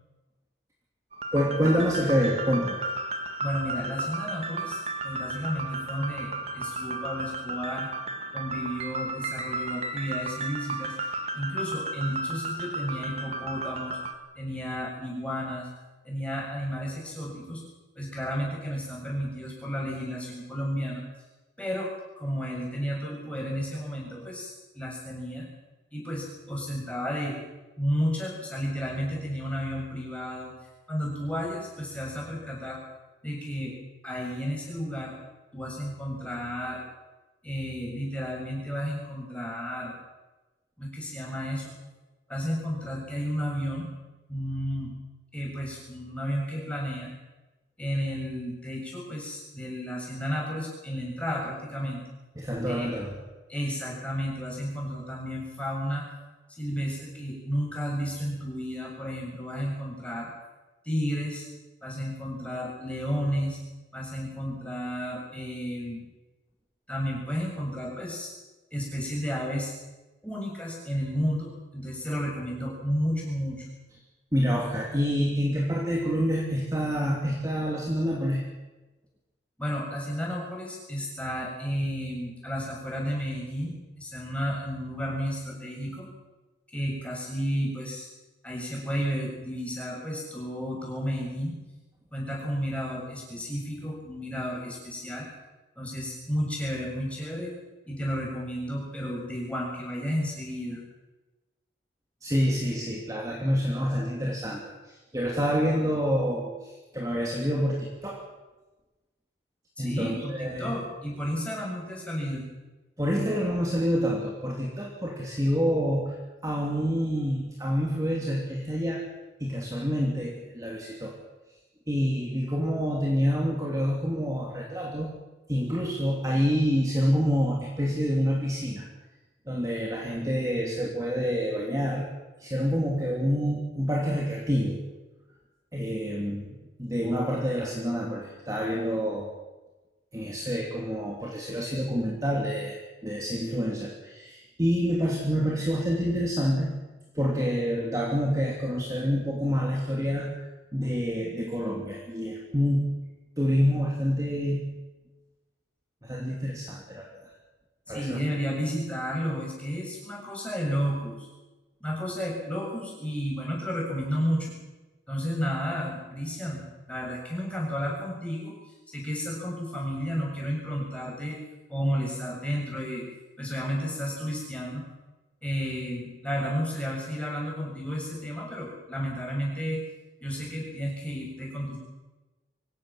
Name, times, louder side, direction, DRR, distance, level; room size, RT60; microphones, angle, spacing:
sound 1, 1.1-14.1, right 2 dB, 35° right, 1.8 m, -33 dB
voice 1, 1.3-2.8 52.4-53.2 74.3-78.4 102.2-108.2 109.8-110.7 113.0-116.2 116.4-119.1 119.4-121.1 121.9-125.1 125.5-128.9 129.5-132.1 132.4-134.8 135.7-139.3 140.1-146.7 147.1-150.3 150.7-153.0 153.4-154.7 156.0-157.3 157.9-158.2, equal, 20° right, -2 dB, 2.9 m, -27 dB
voice 2, 3.4-7.9 8.3-10.9 11.3-14.0 14.4-15.7 16.0-17.6 18.0-21.0 21.6-21.9 22.2-25.5 25.9-27.4 27.8-30.5 30.9-32.8 33.2-33.7 34.0-35.1 35.5-36.8 37.4-39.9 40.8-41.8 42.3-43.9 44.3-44.9 45.3-47.1 47.8-52.0 52.7-52.9 53.5-56.0 56.6-60.3 60.8-61.5 61.8-63.6 63.9-66.0 66.9-68.3 68.7-69.7 70.2-73.6 79.6-86.1 86.7-88.1 88.4-91.5 92.1-95.3 95.8-97.5 97.9-100.8 109.8-112.5 157.9-161.3 161.8-164.5 165.1-168.5 168.9-171.4 171.7-173.1 173.4-174.8 175.4-179.8 180.2-181.8, equal, 5° left, -3 dB, 7.6 m, -32 dB
24.5 x 17.0 x 7.7 m, 1.1 s
head